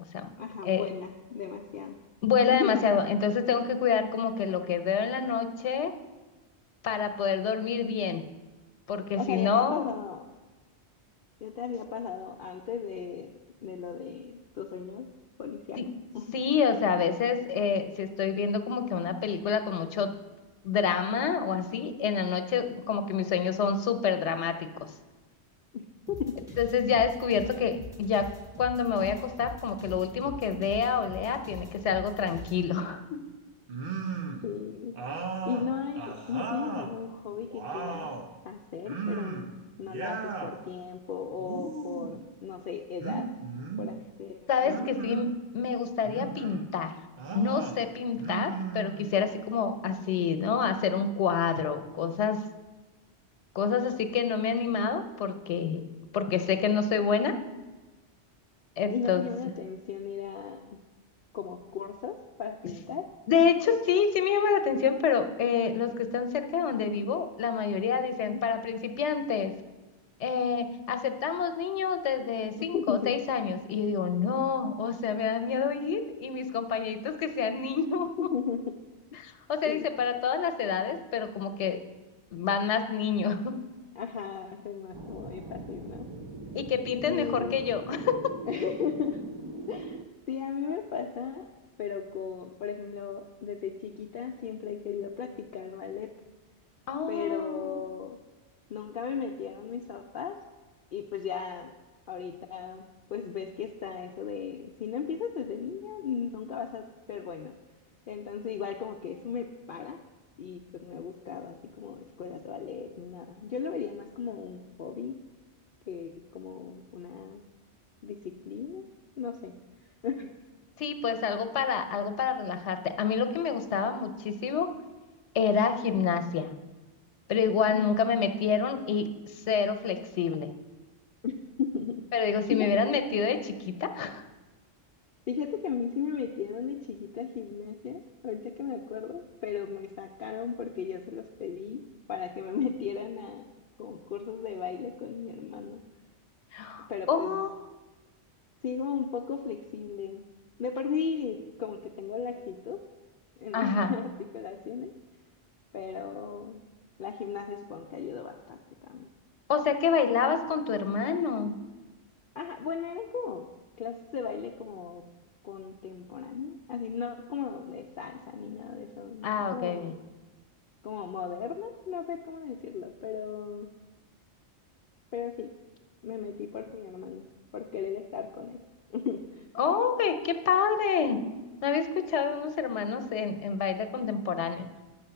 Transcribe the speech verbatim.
O sea, Ajá, vuela eh, demasiado. vuela demasiado. Entonces tengo que cuidar como que lo que veo en la noche para poder dormir bien, porque O si sea, ya te ha no, pasado, ya te había pasado antes de, de lo de tus sueños policíacos. sí, sí, o sea, a veces eh, si estoy viendo como que una película con mucho drama o así, en la noche como que mis sueños son súper dramáticos. Entonces ya he descubierto que ya cuando me voy a acostar, como que lo último que vea o lea tiene que ser algo tranquilo. Mmm. Sí. ¿Y no Ah. hay, no tienes Ajá. algún hobby que quieras Wow. hacer, pero Mmm. no lo haces por Yeah. tiempo o por, Ooh. no sé, edad, por así Mm-hmm. Sabes que sí, Mm-hmm. me gustaría pintar. No sé Ah. pintar, pero Mm. quisiera así como así, ¿no? Hacer un cuadro, cosas, cosas así que no me he animado porque, porque sé que no soy buena. ¿Y no te llama la Entonces, atención ir a como cursos para pintar? de hecho sí, sí me llama la atención, pero eh, los que están cerca de donde vivo, la mayoría dicen para principiantes. Eh, aceptamos niños desde cinco o seis años. Y yo digo, no, o sea, me da miedo ir y mis compañeritos que sean niños. O sea, dice Sí, para todas las edades, pero como que van más niños ajá, es más como énfasis, ¿no? y que pinten mejor que yo. Sí, a mí me pasa, pero con, por ejemplo, desde chiquita siempre he querido practicar ballet, Oh, pero nunca me metieron mis papás y pues ya ahorita pues ves que está eso de si no empiezas desde niña nunca vas a ser bueno. Entonces igual como que eso me para y pues no he buscado así como escuelas de ballet ni nada. Yo lo vería más como un hobby que como una disciplina, no sé. sí, pues algo para, algo para relajarte. A mí lo que me gustaba muchísimo era gimnasia, pero igual nunca me metieron y cero flexible. Pero digo, si me hubieran Fíjate, metido de chiquita, fíjate que a mí sí me metieron de chiquita a gimnasia, ahorita que me acuerdo, pero me sacaron porque yo se los pedí para que me metieran a concursos de baile con mi hermano. Pero pues oh, sigo un poco flexible. De por sí como que tengo laxitud en las ajá. articulaciones, pero la gimnasia supongo que ayuda bastante también. O sea que bailabas con tu hermano. Ajá, bueno, eran como clases de baile como contemporáneo, así no como de salsa ni nada de eso, más Ah, ok. como, como moderno, no sé cómo decirlo, pero, pero sí, me metí por mi hermano, por querer estar con él. ¡Oh, qué qué padre! No había escuchado unos hermanos en, en baile contemporáneo.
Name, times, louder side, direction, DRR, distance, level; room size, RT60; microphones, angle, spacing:
voice 1, 0.4-2.0 2.5-2.9 9.2-10.2 11.4-13.3 13.6-15.1 15.4-15.8 16.1-16.3 25.7-25.8 26.1-26.6 34.4-35.0 35.5-38.1 38.4-39.5 39.8-43.3 43.8-44.9 49.9-50.4 58.9-60.6 61.3-63.1 68.2-68.4 72.6-73.2 78.2-78.8 79.6-79.9 84.0-86.0 87.0-87.6 88.5-89.2 89.7-90.0 90.3-91.5 91.8-96.1 97.1-98.2 98.7-100.4 100.9-101.7 102.1-102.9 103.1-107.5 108.1-110.0 110.4-115.2 115.9-117.4 118.0-118.9 119.2-119.5 120.0-120.3 127.6-127.9 131.2-132.0 132.5-132.8 135.3-141.8 142.1-143.4 143.8-145.8 146.9-147.4 148.6-150.3 150.6-152.8 153.4-154.9 155.7-156.6 157.0-159.1 162.4-163.5 163.8-165.0 165.4-170.0 170.8-173.7 175.1-175.5 176.0-177.2 177.5-178.6 178.9-179.4, left 7 dB, 60° left, 4 dB, 0.6 m, -36 dB
voice 2, 2.2-5.9 6.8-8.2 8.9-9.9 15.8-15.9 16.3-20.1 20.6-24.7 26.6-28.3 28.6-33.2 44.5-46.9 47.3-52.4 53.5-55.8 56.1-57.4 58.8-59.2 63.3-69.5 70.2-78.1 79.2-81.8 82.3-83.6 86.5-88.4 96.9-97.8 120.8-124.7 125.3-126.5 127.3-129.1 129.5-130.5 132.1-134.2 146.5-147.5 153.5-154.0 159.5-161.6 169.2-169.9 179.6-181.3 181.6-184.7, left 6 dB, 85° left, 8 dB, 1.0 m, -28 dB
sound 1, 26.1-32.6, left 3 dB, 5° right, 0.9 m, -43 dB
sound 2, 33.7-34.5 34.9-36.9 37.3-38.3 38.9-39.5 39.8-40.5 41.4-42.2 43.0-43.9 44.7-45.4 46.0-46.7 47.2-47.8 48.2-49.3, right 4 dB, 55° right, 1.0 m, -36 dB
sound 3, 84.9-90.0, right 2 dB, 30° right, 0.5 m, -40 dB
8.0 x 5.8 x 6.8 m, 1.2 s
omnidirectional pair, 1.2 m